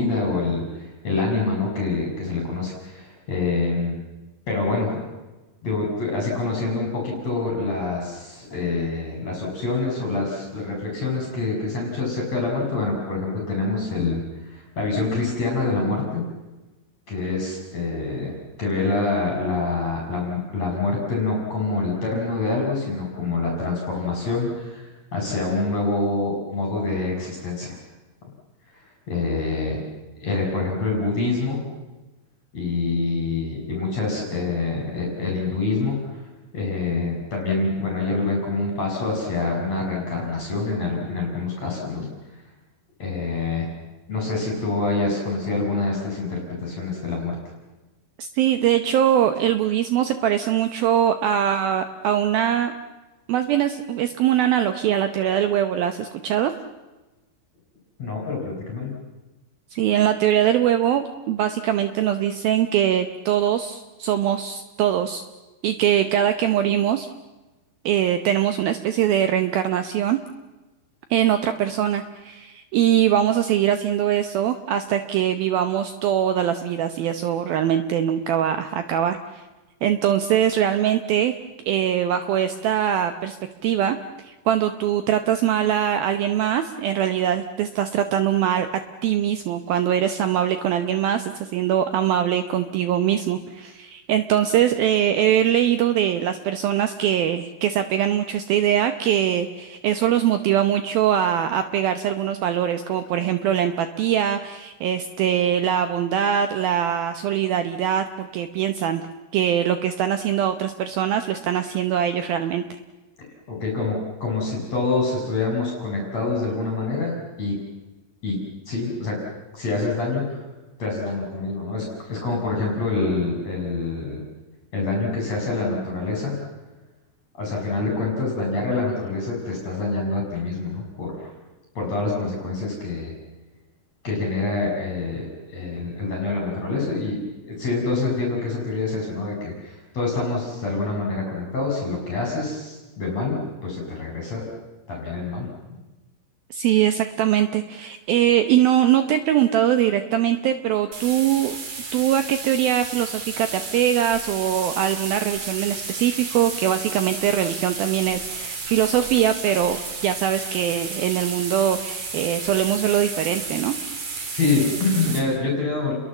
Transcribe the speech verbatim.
o el, el ánima, ¿no? Que, que se le conoce. Eh, pero bueno, digo, así conociendo un poquito las, eh, las opciones o las, las reflexiones que, que se han hecho acerca de la muerte, bueno, por ejemplo, tenemos el, la visión cristiana de la muerte, que es eh, que ve la, la, la, la muerte no como el término de algo, sino como la transformación hacia un nuevo modo de existencia. Eh, el, por ejemplo, el budismo y, y muchas, eh, el hinduismo eh, también, bueno, ellos lo ven como un paso hacia una reencarnación en, el, en algunos casos, ¿no? Eh, no sé si tú hayas conocido alguna de estas interpretaciones de la muerte. Sí, de hecho, el budismo se parece mucho a, a una, más bien es, es como una analogía a la teoría del huevo, ¿la has escuchado? No, pero platícame. Sí, en la teoría del huevo básicamente nos dicen que todos somos todos y que cada que morimos eh, tenemos una especie de reencarnación en otra persona y vamos a seguir haciendo eso hasta que vivamos todas las vidas y eso realmente nunca va a acabar. Entonces, realmente, eh, bajo esta perspectiva, cuando tú tratas mal a alguien más, en realidad te estás tratando mal a ti mismo. Cuando eres amable con alguien más, estás siendo amable contigo mismo. Entonces, eh, he leído de las personas que, que se apegan mucho a esta idea, que eso los motiva mucho a, a pegarse a algunos valores, como por ejemplo la empatía, este, la bondad, la solidaridad, porque piensan que lo que están haciendo a otras personas lo están haciendo a ellos realmente. Ok, como, como si todos estuviéramos conectados de alguna manera y, y sí, o sea, si haces daño, te haces daño conmigo, ¿no? Es, es como por ejemplo el, el, el daño que se hace a la naturaleza. O sea, al final de cuentas, dañar a la naturaleza te estás dañando a ti mismo, ¿no? Por, por todas las consecuencias que, que genera eh, el, el daño a la naturaleza. Y sí, entonces entiendo que esa teoría es eso, ¿no? De que todos estamos de alguna manera conectados y lo que haces de malo, pues se te regresa también en malo. Sí, exactamente. Eh, y no, no te he preguntado directamente, pero tú, ¿tú a qué teoría filosófica te apegas o a alguna religión en específico? Que básicamente religión también es filosofía, pero ya sabes que en el mundo eh, solemos verlo diferente, ¿no? Sí, yo he tenido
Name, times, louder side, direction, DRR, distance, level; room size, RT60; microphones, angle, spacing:
voice 1, 0.0-4.0 4.5-5.0 5.6-16.2 17.1-27.8 28.7-29.8 30.2-31.6 32.5-36.2 36.5-42.4 43.0-43.7 44.1-47.4 58.0-58.9 113.5-117.6 118.2-118.4 118.7-119.2 119.5-120.5 120.8-124.2 124.7-126.3 127.4-131.3 131.8-133.1 134.0-144.4 144.9-145.5 164.3-165.9, left 3 dB, 35° left, -1 dB, 5.7 m, -26 dB
voice 2, 48.2-52.7 53.3-56.5 59.7-65.2 65.6-67.1 67.9-70.2 71.1-79.4 79.8-81.3 81.7-83.4 83.6-84.0 84.2-88.7 89.0-109.1 109.3-112.8 146.5-151.6 151.9-163.7, right 10 dB, 85° right, 9 dB, 2.1 m, -22 dB
sound 1, 150.9-165.2, right 4 dB, 40° right, 4.2 m, -33 dB
30.0 x 22.0 x 7.3 m, 1.1 s
omnidirectional pair, 5.6 m